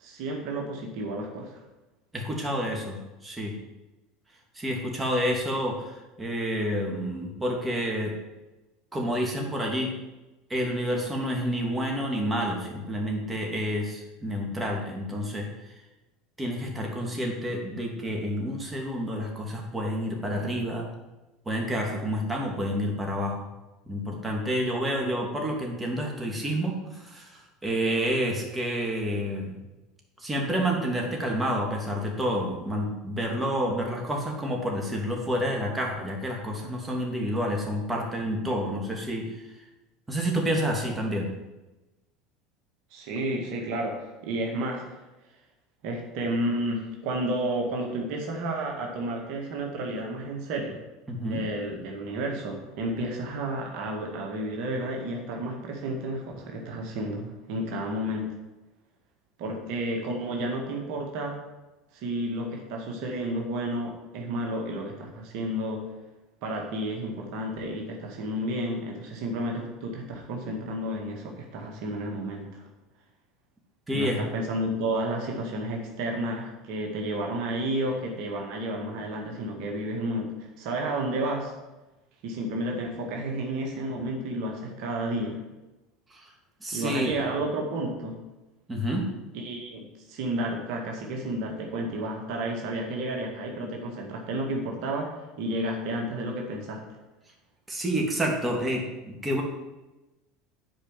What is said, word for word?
siempre lo positivo a las cosas. He escuchado de eso, sí. Sí, he escuchado de eso, eh, porque, como dicen por allí, el universo no es ni bueno ni malo, simplemente es neutral. Entonces, tienes que estar consciente de que en un segundo las cosas pueden ir para arriba, pueden quedarse como están o pueden ir para abajo. Lo importante, yo veo, yo por lo que entiendo de estoicismo, eh, es que siempre mantenerte calmado a pesar de todo, man- verlo, ver las cosas como por decirlo fuera de la caja, ya que las cosas no son individuales, son parte de un todo. No sé si, no sé si tú piensas así también. Sí, sí, claro. Y es más, este, mm, cuando, cuando tú empiezas a, a tomarte esa neutralidad más en serio Ujú. del, del universo, empiezas a, a, a vivir de verdad y a estar más presente en las cosas que estás haciendo en cada momento. Porque como ya no te importa si lo que está sucediendo es bueno, es malo y lo que estás haciendo para ti es importante y te está haciendo un bien, entonces simplemente tú te estás concentrando en eso que estás haciendo en el momento. Sí, No estás es, pensando en todas las situaciones externas que te llevaron ahí o que te van a llevar más adelante, sino que vives el momento. Sabes a dónde vas y simplemente te enfocas en ese momento y lo haces cada día. Y vas a llegar al sí. otro punto Ujú. y sin dar, ca- casi que sin darte cuenta, y vas a estar ahí, sabías que llegarías ahí, pero te concentraste en lo que importaba y llegaste antes de lo que pensaste. Sí, exacto. Eh, qué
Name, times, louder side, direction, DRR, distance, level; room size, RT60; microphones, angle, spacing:
voice 1, 0.0-1.5 42.9-44.9 45.8-50.8 51.2-58.3 59.4-61.4 61.9-65.9 66.4-72.6 73.9-81.5 82.2-85.4 86.7-88.2 89.3-96.8, right 1 dB, 60° right, 0 dB, 1.9 m, -31 dB
voice 2, 2.1-3.0 3.2-3.5 4.5-8.1 8.9-9.9 10.5-15.7 16.4-20.9 21.5-23.4 23.9-29.5 30.2-39.5 40.1-41.3 51.1-51.4 73.9-74.2 86.1-86.2 86.6-87.1 88.7-89.1 97.7-99.4, equal, 15° right, 0 dB, 2.6 m, -29 dB
8.9 x 5.0 x 7.2 m, 1.1 s
hypercardioid pair, 80°, 0 cm